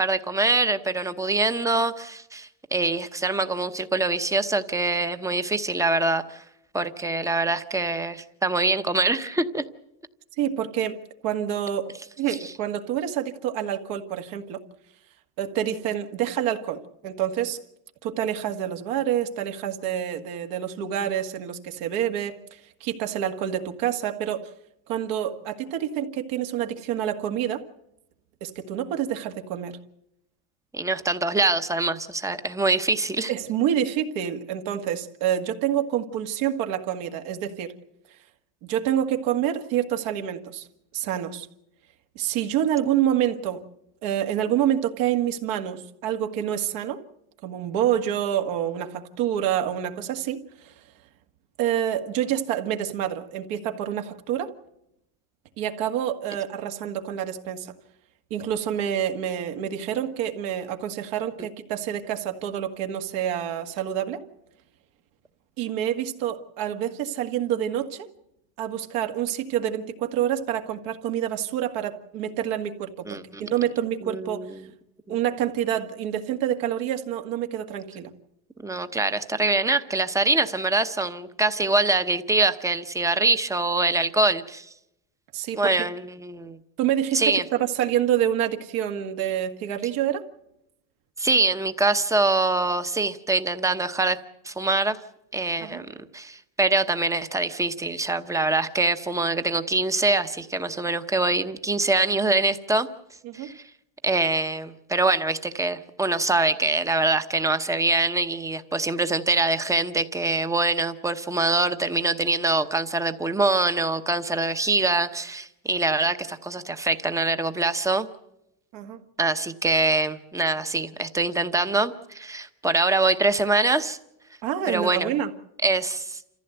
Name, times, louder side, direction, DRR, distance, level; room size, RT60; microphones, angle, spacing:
voice 1, 0.0-6.4 6.7-9.6 12.3-12.5 30.7-33.3 73.1-73.4 74.0-74.7 75.1-75.2 78.6-84.7 85.5-86.6 87.1-87.4 91.2-94.2 94.4-95.0 95.3-95.9 96.1-102.9 103.3-103.6 104.0-118.1 119.2-124.0 124.7-125.1 125.6-126.2, right 2 dB, 5° right, 10 dB, 0.8 m, -24 dB
voice 2, 10.4-11.9 12.2-14.6 15.4-17.6 18.0-24.5 24.9-27.6 28.4-29.8 33.3-37.7 38.6-40.7 40.9-41.5 42.2-43.6 44.0-47.0 47.4-50.7 51.6-54.5 55.6-57.7 58.3-64.2 65.6-68.1 68.6-74.5 75.1-78.1 85.3-85.9 86.8-90.3 95.6-95.8 103.2-103.5 118.7-119.0 124.4-125.3, right 10 dB, 65° right, 6 dB, 1.9 m, -27 dB
28.0 x 15.0 x 7.9 m, 0.84 s
cardioid pair, 150°, 44 cm